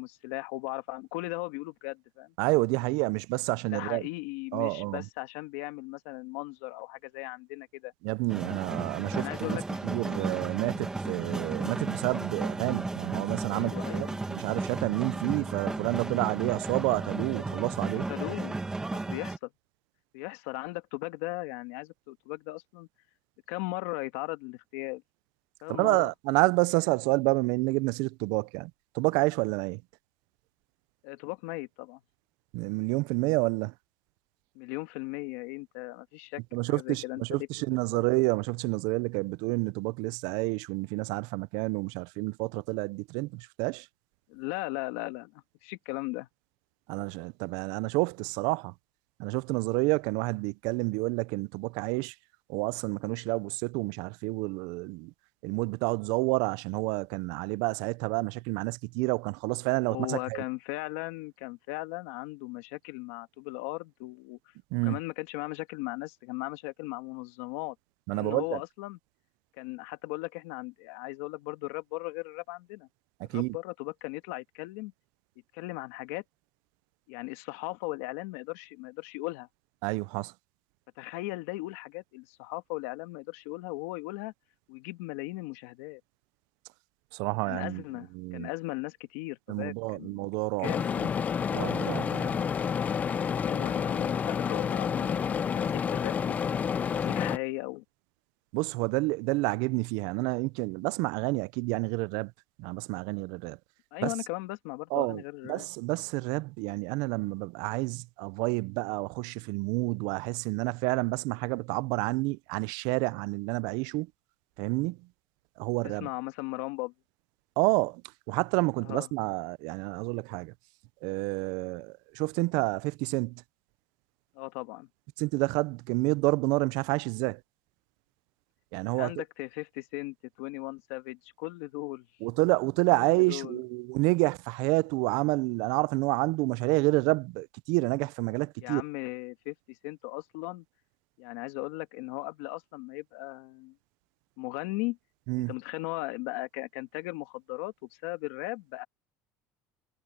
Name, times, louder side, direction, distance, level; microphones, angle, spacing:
voice 1, 0.0-2.3 3.7-7.9 9.1-9.8 13.5-14.2 18.1-18.6 18.9-19.5 20.1-22.9 23.5-25.0 25.6-26.1 31.0-32.0 34.6-36.4 36.7-37.5 37.9-38.1 44.3-46.3 59.9-64.4 64.8-67.8 68.1-69.0 69.6-72.9 73.3-74.9 75.5-76.2 77.1-79.5 81.0-84.3 84.7-86.0 87.4-90.3 90.6-90.9 93.4-96.4 96.9-97.8 103.9-105.7 115.8-116.9 118.8-119.1 124.4-124.9 128.9-132.1 133.0-133.6 138.6-140.6 141.2-143.7 144.4-145.0 145.5-147.7 148.0-148.8, left 21 dB, 90° left, 1.8 m, -37 dB
voice 2, 2.4-4.0 4.5-5.0 8.0-18.1 25.7-29.8 32.5-33.7 36.5-43.9 46.9-48.7 49.2-52.1 52.5-55.1 55.4-60.4 64.7-65.0 68.1-68.6 73.3-73.6 79.8-80.3 87.1-87.8 88.1-88.5 89.5-90.7 91.5-92.4 98.5-102.3 102.6-103.6 104.0-104.1 104.9-105.2 105.5-114.1 114.6-115.0 115.6-116.1 117.6-118.0 118.3-120.5 121.0-123.4 125.2-127.4 128.7-129.1 132.2-138.8 145.3-145.5, right 24 dB, 70° right, 0.5 m, -29 dB
Marrakesh Ambient loop, 8.3-19.4, right 2 dB, 10° right, 1.8 m, -34 dB
sound 1, 90.6-97.4, left 7 dB, 20° left, 0.5 m, -29 dB
cardioid pair, 160°, 7 cm